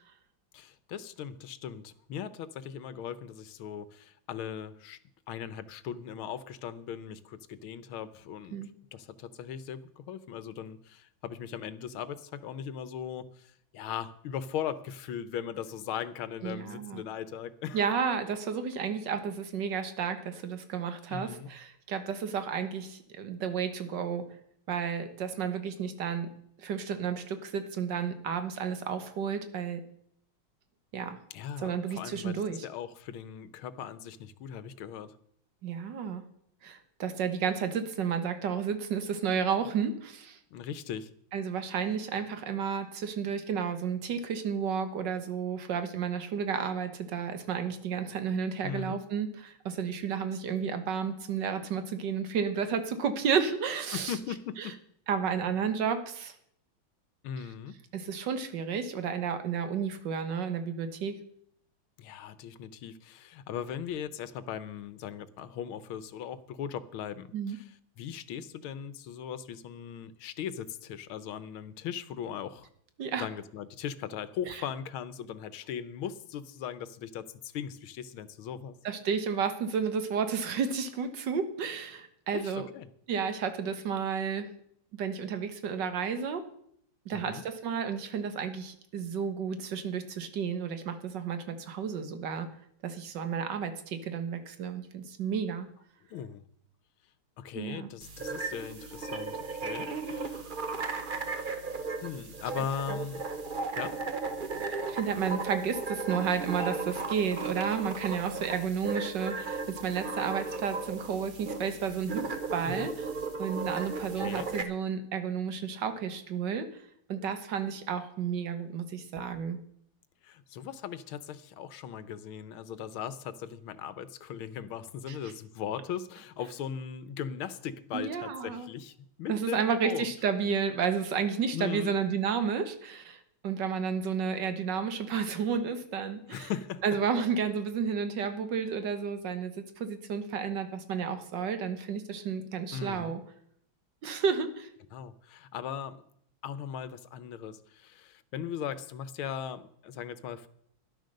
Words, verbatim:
Das stimmt, das stimmt. Mir hat tatsächlich immer geholfen, dass ich so alle sch eineinhalb Stunden immer aufgestanden bin, mich kurz gedehnt habe und Mhm. das hat tatsächlich sehr gut geholfen. Also, dann habe ich mich am Ende des Arbeitstags auch nicht immer so, ja, überfordert gefühlt, wenn man das so sagen kann in 'nem Ja. sitzenden Alltag. Ja, das versuche ich eigentlich auch. Das ist mega stark, dass du das gemacht hast. Mhm. Ich glaube, das ist auch eigentlich, äh, the way to go, weil dass man wirklich nicht dann fünf Stunden am Stück sitzt und dann abends alles aufholt, weil ja, Ja, sondern vor wirklich allem, weil das ist ja zwischendurch. auch für den Körper an sich nicht gut, habe ich gehört. Ja, dass der die ganze Zeit sitzt, ne? Man sagt ja auch, Sitzen ist das neue Rauchen. Richtig. Also, wahrscheinlich einfach immer zwischendurch genau, so 'n Teeküchen-Walk oder so. Früher habe ich immer in der Schule gearbeitet, da ist man eigentlich die ganze Zeit nur hin und her Mhm. gelaufen, außer die Schüler haben sich irgendwie erbarmt, zum Lehrerzimmer zu gehen und fehlende Blätter zu kopieren. Aber in anderen Jobs Mhm. ist es schon schwierig oder in der in der Uni früher, ne, in der Bibliothek. Ja, definitiv. Aber wenn wir jetzt erst mal beim, sagen wir jetzt mal, Homeoffice oder auch Bürojob bleiben. Mhm. Wie stehst du denn zu so was wie so 'n Stehsitztisch? Also, an 'nem Tisch, wo du auch, sagen Ja. wir jetzt mal, die Tischplatte halt hochfahren kannst und dann halt stehen musst sozusagen, dass du dich dazu zwingst. Wie stehst du denn zu so was? Da stehe ich im wahrsten Sinne des Wortes richtig gut zu. Echt? Also, Okay. ja, ich hatte das mal, wenn ich unterwegs bin oder reise, da hatte ich Mhm. das mal und ich finde das eigentlich so gut, zwischendurch zu stehen oder ich mache das auch manchmal zu Hause sogar, dass ich so an meiner Arbeitstheke dann wechsle und ich finde es mega. Oh. Okay, Ja. das das ist sehr interessant, okay. Hm, aber ja? Ich finde halt, man vergisst es nur halt immer, dass das geht, oder? Man kann ja auch so ergonomische jetzt mein letzter Arbeitsplatz im Coworking Space war so 'n Hüpfball Mhm. und 'ne andere Person Okay. hatte so 'n ergonomischen Schaukelstuhl und das fand ich auch mega gut, muss ich sagen. So was habe ich tatsächlich auch schon mal gesehen. Also, da saß tatsächlich mein Arbeitskollege im wahrsten Sinne des Wortes auf so 'n Gymnastikball Ja, tatsächlich das mitten ist im einfach richtig Büro. stabil, weil es ist eigentlich nicht stabil, Mhm. sondern dynamisch. Und wenn man dann so 'ne eher dynamische Person ist, dann also, wenn man gern so 'n bisschen hin und her bubbelt oder so, seine Sitzposition verändert, was man ja auch soll, dann finde ich das schon ganz Mhm. schlau. Genau. Aber auch noch mal was anderes. Wenn du sagst, du machst ja, sagen wir jetzt mal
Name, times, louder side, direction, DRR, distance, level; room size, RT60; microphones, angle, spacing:
voice 1, 0.5-5.0 5.3-8.6 8.9-17.8 21.1-21.5 31.3-35.1 40.5-41.1 48.6-49.0 53.9-54.8 57.2-57.8 62.0-67.6 68.0-72.7 73.2-78.7 82.3-82.9 87.1-87.4 96.1-96.4 97.4-100.5 102.0-103.2 103.8-103.9 112.6-112.9 114.2-114.5 120.2-130.1 131.5-131.9 136.3-136.8 142.7-143.2 144.9-146.0 146.4-150.5, left 8 dB, 80° left, 15 dB, 1.6 m, -39 dB
voice 2, 16.4-17.0 17.7-24.3 24.7-26.3 26.6-29.8 30.9-31.2 31.6-32.7 35.6-36.2 36.6-40.4 41.3-54.1 54.6-54.7 55.1-56.3 57.9-61.2 67.3-67.6 73.0-73.3 74.5-74.6 78.8-82.7 83.1-84.5 84.9-86.5 87.1-92.5 92.8-95.7 97.5-97.9 102.6-102.7 104.7-112.9 113.4-116.8 117.1-119.6 125.1-125.2 127.9-128.7 129.3-136.5 136.8-143.2 144.0-144.7, right 6 dB, 60° right, 9 dB, 1.8 m, -32 dB
sound 1, 98.0-114.6, right 4 dB, 40° right, 0.7 m, -36 dB
13.0 x 11.0 x 6.5 m, 0.69 s
omnidirectional pair, 2.3 m